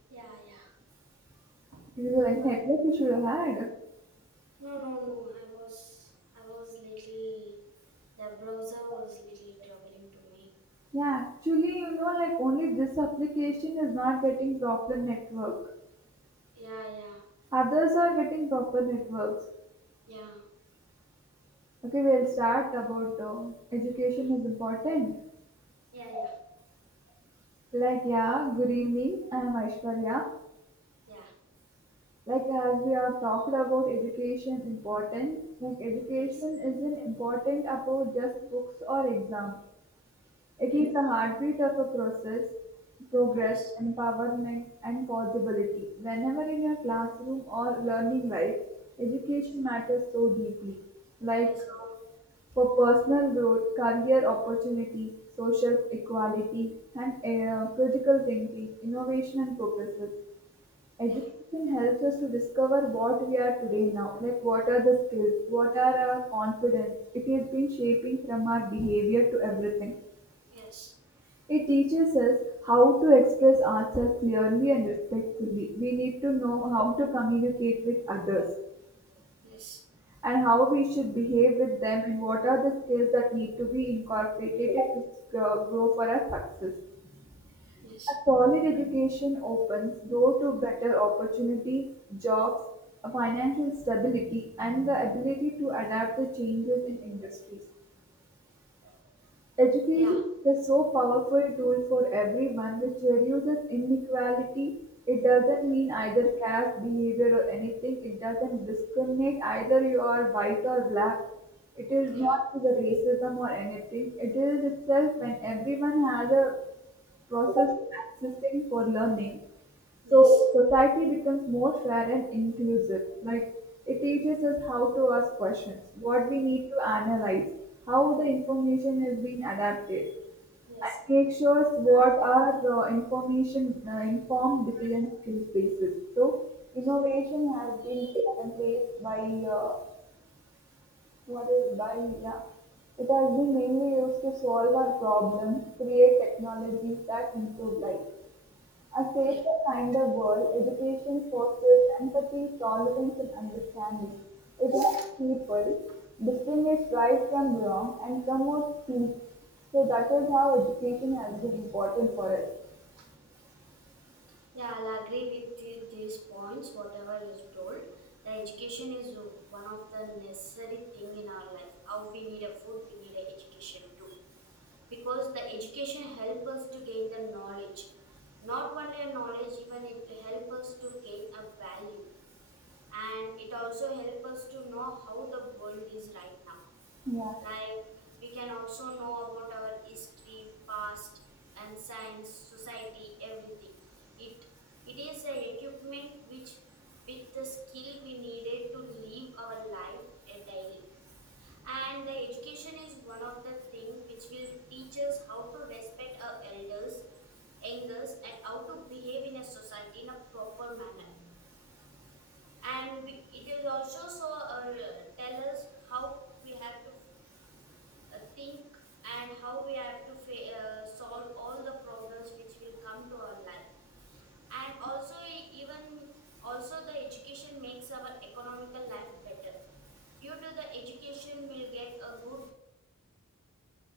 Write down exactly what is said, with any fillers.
You were like network issue you had. No, no, no. I was, I was little. The browser was little troubling to me. Yeah, actually, you know, like only this application is not getting proper network. Yeah, yeah, Others are getting proper networks. yeah. Okay, we'll start about uh, education is important. Yeah, yeah, Like, yeah, good evening. I'm Aishwarya. yeah, Like, as we have talked about education important, like, education isn't important about just books or exams. It is the heartbeat of a process, progress, yes, empowerment, and possibility. Whenever in your classroom or learning life, education matters so deeply. Like yes, for personal growth, career opportunity, social equality, and uh, critical thinking, innovation, and progresses. yeah, Education helps us to discover what we are today now, like what are the skills, what are our confidence. It has been shaping from our behavior to everything. yes, It teaches us how to express ourselves clearly and respectfully. We need to know how to communicate with others yes, and how we should behave with them and what are the skills that need to be incorporated to uh, grow for our success. A yes, solid education opens door to better opportunities, jobs, a financial stability, and the ability to adapt to changes in industries. yeah, Education is a so powerful tool for everyone which reduces inequality. It doesn't mean either caste, behavior, or anything. It doesn't discriminate either you are white or black. It is yeah, not to the racism or anything. It is itself when everyone has a process accessing for learning. So yes, society becomes more fair and inclusive. Like it teaches us how to ask questions, what we need to analyze, how the information is being adapted, and yes, make sure what are the information uh, informed decision skill basis. So innovation has been taken place by uh, what is by yeah. It has been mainly used to solve our problems, create technologies that improve life. A yeah, safer, kinder world, education fosters empathy, tolerance, and understanding. It helps people distinguish right from wrong and promotes peace. So that is how education has been important for us. yeah. I'll agree with you these points, whatever you told. The education is one of the necessary thing in our life. How we need a food, we need a education too. Because the education help us to gain the knowledge. Not only a knowledge, even it help us to gain a value. And it also help us to know how the world is right now. Yeah, Like we can also know about our history, past, and science, society, everything. It it is a equipment which with the skill we needed to live our life a daily. And the education is one of the thing which will teach us how to respect our elders, youngers, and how to behave in a society in a proper manner. And we, it will also so, uh, tell us how we have to uh, think and how we have to fa- uh, solve all the problems which will come to our life. And also e- even also the education makes our economical life better. Due to the education we'll get a good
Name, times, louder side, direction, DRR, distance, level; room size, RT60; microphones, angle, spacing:
voice 1, 0.1-0.7 1.7-2.0 2.3-2.6 4.6-7.6 8.2-10.5 14.7-14.8 16.5-17.2 20.1-20.5 24.2-24.3 25.9-26.3 31.1-31.3 36.2-36.4 40.6-40.8 43.4-43.7 49.2-49.4 51.4-51.6 52.0-52.1 61.0-61.3 70.5-70.9 79.1-79.2 79.4-79.8 84.8-84.9 87.8-88.1 97.0-97.1 98.8-98.9 99.9-100.2 112.0-112.4 117.5-117.9 118.2-118.4 120.0-120.4 130.7-130.9 131.9-132.0 134.8-135.1 149.2-149.4 154.6-155.0 163.0-163.1 164.5-174.1 174.9-177.9 178.4-182.1 182.9-186.6 187.4-191.2 191.5-193.7 194.2-194.4 194.9-200.8 201.4-207.1 207.6-211.4 212.6-217.0 218.1-218.8 219.0-223.7 224.1-224.2 224.5-226.1 226.4-229.6 230.2-232.5, right 2 dB, 90° right, -3 dB, 2.9 m, -41 dB
voice 2, 2.0-3.7 10.9-15.5 17.5-19.4 21.9-25.2 26.1-26.2 27.7-30.2 32.3-39.6 40.6-42.4 43.1-48.6 49.0-50.7 51.2-51.9 52.6-55.1 55.4-60.1 61.0-61.2 61.5-66.9 67.3-69.9 71.5-72.4 72.6-78.4 80.2-84.9 85.3-86.7 88.1-91.8 92.1-92.6 93.1-97.6 99.6-100.1 100.4-104.7 105.1-111.2 111.8-116.6 117.3-117.7 118.2-119.4 120.1-123.5 123.9-127.4 127.9-130.1 130.8-135.9 136.2-136.4 136.7-138.1 138.4-139.8 141.3-142.4 143.0-148.0 148.9-154.2 154.6-154.9 155.2-155.7 156.2-159.1 159.7-162.5 187.1-187.3, right 1 dB, 20° right, -4 dB, 1.1 m, -27 dB
12.5 x 4.2 x 4.2 m, 0.80 s
head